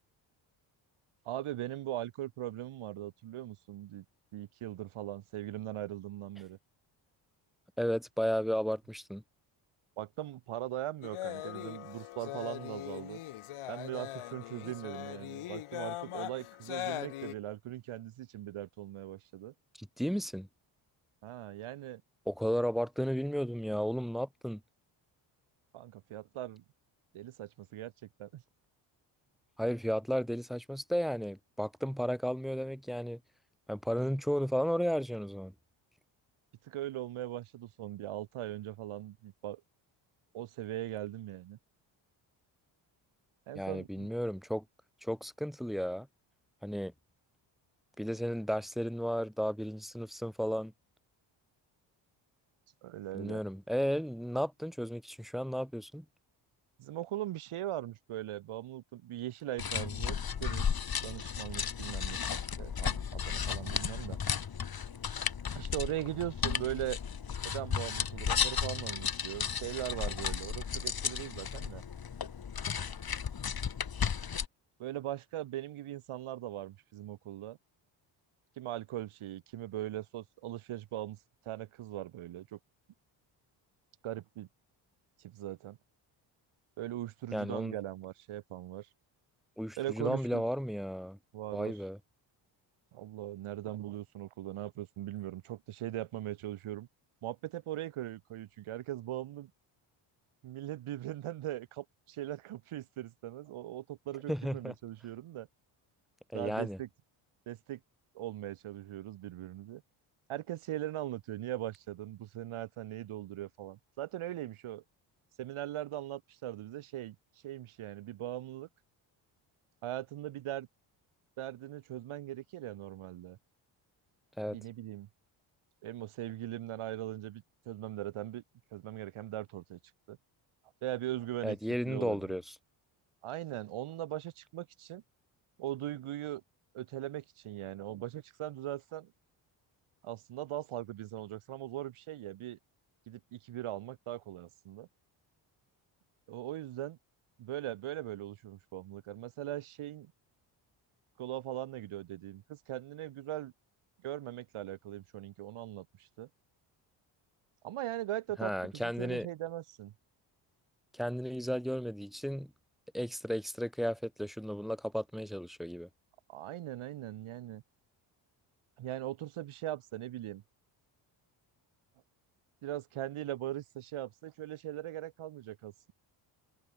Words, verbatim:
Abi benim bu alkol problemim vardı, hatırlıyor musun? Bir, bir iki yıldır falan sevgilimden ayrıldığımdan beri. Evet, bayağı bir abartmıştın. Baktım para dayanmıyor kanka. Sari, Bizim burslar falan da azaldı. sadini, Ben bir artık şunu sadani, çözeyim dedim yani. sari, Baktım artık gama, olay kızı öldürmek de sari. değil. Alkolün kendisi için bir dert olmaya başladı. Ciddi misin? Ha yani O kadar abarttığını bilmiyordum ya. Oğlum ne yaptın? kanka fiyatlar deli saçması gerçekten. Hayır, fiyatlar deli saçması da yani. Baktım para kalmıyor demek yani. Ben paranın çoğunu falan oraya harcıyorsun o zaman. Bir tık öyle olmaya başladı son bir altı ay önce falan. Bir ba- O seviyeye geldim yani. En Yani son bilmiyorum, çok çok sıkıntılı ya. Hani bir de senin derslerin var, daha birinci sınıfsın falan. öyle öyle. Bilmiyorum. E ne yaptın çözmek için, şu an ne yapıyorsun? Bizim okulun bir şeyi varmış böyle. Bağımlılık bir Yeşilay tarzı psikolojik danışmanlık bilmem nesi işte tam adını falan bilmem de. İşte oraya gidiyorsun böyle neden bağımlılık olur onları falan anlatıyor. Şeyler var böyle. Orası çok etkili değil zaten de. Böyle başka benim gibi insanlar da varmış bizim okulda. Kimi alkol şeyi, kimi böyle sos alışveriş bağımlısı bir tane kız var böyle. Çok garip bir tip zaten. Böyle Yani uyuşturucudan onun gelen var, şey yapan var. Böyle uyuşturucudan bile konuştuk. var mı ya? Var Vay var. be. Allah nereden buluyorsun okulda ne yapıyorsun bilmiyorum. Çok da şey de yapmamaya çalışıyorum. Muhabbet hep oraya kayıyor, kayıyor çünkü herkes bağımlı. Millet birbirinden de kap şeyler kapıyor ister istemez. O, o toplara çok girmemeye çalışıyorum da. E Daha yani. destek destek olmaya çalışıyoruz birbirimize. Herkes şeylerini anlatıyor. Niye başladın? Bu senin hayatına neyi dolduruyor falan. Zaten öyleymiş o. Seminerlerde anlatmışlardı bize şey şeymiş yani bir bağımlılık. Hayatında bir dert derdini çözmen gerekir ya normalde. Bir Evet. ne bileyim. Benim o sevgilimden ayrılınca bir çözmem gereken bir çözmem gereken bir dert ortaya çıktı. Veya bir özgüven Evet, eksikliği yerini olabilir. dolduruyorsun. Aynen onunla başa çıkmak için o duyguyu ötelemek için yani o başa çıksan düzelsen aslında daha sağlıklı bir insan olacaksın ama zor bir şey ya bir gidip iki biri almak daha kolay aslında. O, o yüzden böyle böyle böyle oluşuyormuş bağımlılıklar. Mesela şeyin psikoloğa falan da gidiyor dediğim kız kendine güzel görmemekle alakalıymış onunki onu anlatmıştı. Ama yani gayet de tatlı Ha, kızın senin kendini şey demezsin. kendini güzel görmediği için ekstra ekstra kıyafetle şununla bununla kapatmaya çalışıyor gibi. Aynen aynen yani. Yani otursa bir şey yapsa ne bileyim. Biraz kendiyle barışsa şey yapsa hiç öyle şeylere gerek kalmayacak aslında.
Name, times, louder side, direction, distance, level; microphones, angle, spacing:
voice 1, 1.2-4.0 4.3-6.6 10.0-13.2 13.7-19.5 21.2-22.0 25.7-26.6 27.1-28.4 36.6-39.6 40.3-41.6 43.5-44.1 52.8-53.4 56.8-60.7 61.0-64.2 65.5-67.0 67.4-71.8 72.6-72.7 74.8-77.6 78.6-81.2 81.4-82.6 84.0-84.5 85.2-85.8 86.8-88.9 89.8-90.5 91.3-91.7 92.9-96.9 97.2-99.5 100.4-105.5 106.3-106.9 107.5-107.8 108.1-109.8 110.3-114.8 115.4-117.2 117.4-118.7 119.8-120.7 121.4-123.4 124.5-125.1 125.8-128.4 128.7-129.8 130.1-130.2 130.8-131.6 131.8-132.4 133.2-135.0 135.6-136.4 136.7-139.1 140.0-142.6 143.1-144.9 146.3-147.0 147.4-150.1 151.2-153.5 154.0-156.3 157.6-159.9 166.3-167.6 168.8-170.4 172.6-175.9, right 13 dB, 75° right, 4.5 m, -40 dB
voice 2, 7.8-9.2 19.8-20.5 22.3-24.6 29.6-33.2 33.7-35.5 43.6-44.6 45.0-46.1 46.6-46.9 48.0-50.7 53.1-56.0 87.3-87.8 89.6-91.2 91.5-92.0 104.3-104.7 106.3-106.8 124.4-124.6 131.4-132.5 158.4-159.3 160.9-162.5 162.9-165.9, equal, ahead, 2.2 m, -34 dB
Carnatic varnam by Vignesh in Sahana raaga, 11.0-17.3, left 14 dB, 80° left, 4.9 m, -41 dB
sound 1, 59.6-74.5, left 7 dB, 45° left, 5.3 m, -34 dB
cardioid pair, 85°, 50 cm